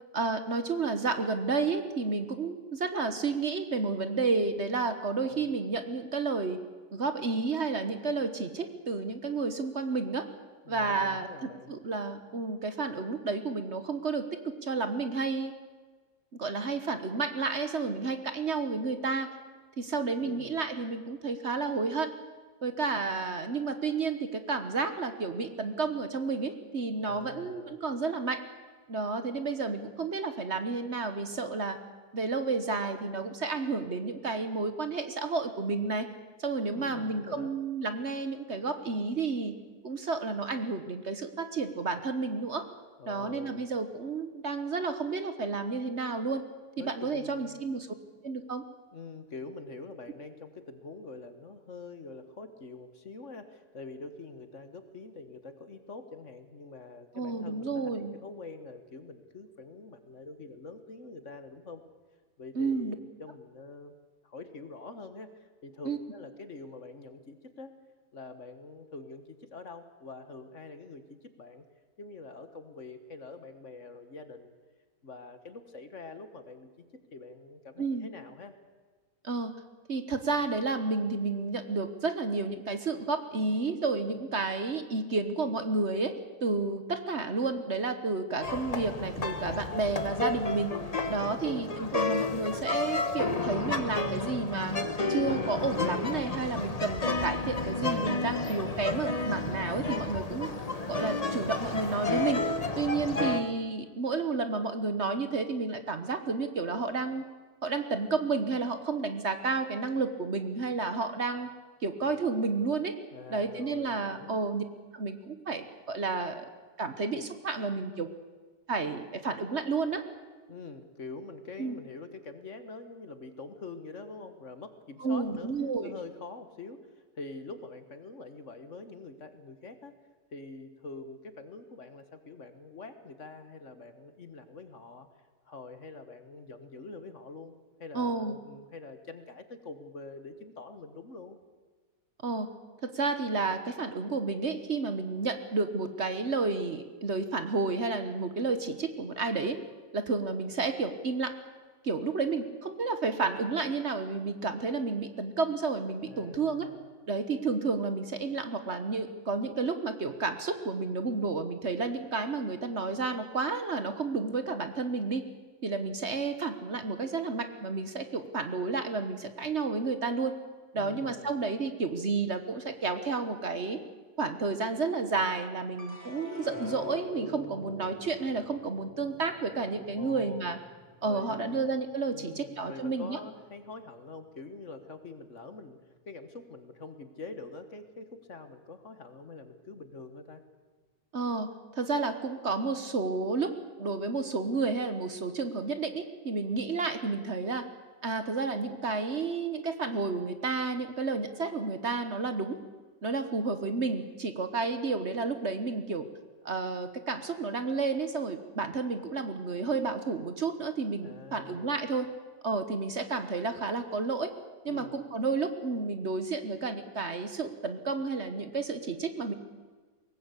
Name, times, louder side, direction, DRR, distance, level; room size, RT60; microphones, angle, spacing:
voice 1, 0.1-6.6 6.9-10.3 10.7-15.5 16.4-19.3 19.8-22.1 22.6-28.4 28.9-31.8 32.1-36.1 36.4-39.5 39.8-42.6 43.1-46.4 46.8-47.9 48.2-48.6 57.1-58.1 62.5-62.9 65.8-66.0 77.8-78.1 79.2-79.5 79.9-86.1 86.4-90.7 91.1-94.8 95.1-100.5 100.9-102.5 102.8-107.2 107.6-111.5 111.8-112.9 113.3-114.6 114.9-116.5 116.8-118.1 118.7-120.0 121.6-121.7 125.0-125.9 137.9-138.4 142.2-142.5 142.8-149.6 149.9-151.3 151.8-156.7 157.1-165.2 165.6-170.3 170.7-173.8 174.2-180.6 181.0-183.2 191.1-191.5 191.8-193.5 193.8-197.6 198.0-202.6 203.0-206.1 206.4-212.1 212.4-214.3 214.6-219.3, right 4 dB, 45° right, 9 dB, 1.4 m, -31 dB
voice 2, 10.7-11.7 20.2-20.6 27.1-27.8 36.7-37.6 43.0-43.7 46.8-47.6 48.9-61.8 62.4-64.0 64.2-67.7 68.1-71.6 72.0-74.5 75.0-76.8 77.1-78.5 91.2-92.0 103.1-103.6 112.0-112.1 113.1-114.4 120.5-125.5 125.8-129.9 130.3-135.1 135.5-137.5 137.8-141.4 156.1-156.9 170.8-171.3 180.0-180.5 181.1-181.7 182.1-190.4 211.0-211.7 214.7-215.0, left 3 dB, 50° left, 9 dB, 1.8 m, -45 dB
sound 1, 88.4-103.4, left 3 dB, 25° left, 1.1 m, -31 dB
sound 2, 175.8-182.2 182.7-183.4, left 1 dB, 10° right, 5.4 m, -44 dB
22.0 x 18.5 x 8.4 m, 1.4 s
omnidirectional pair, 1.7 m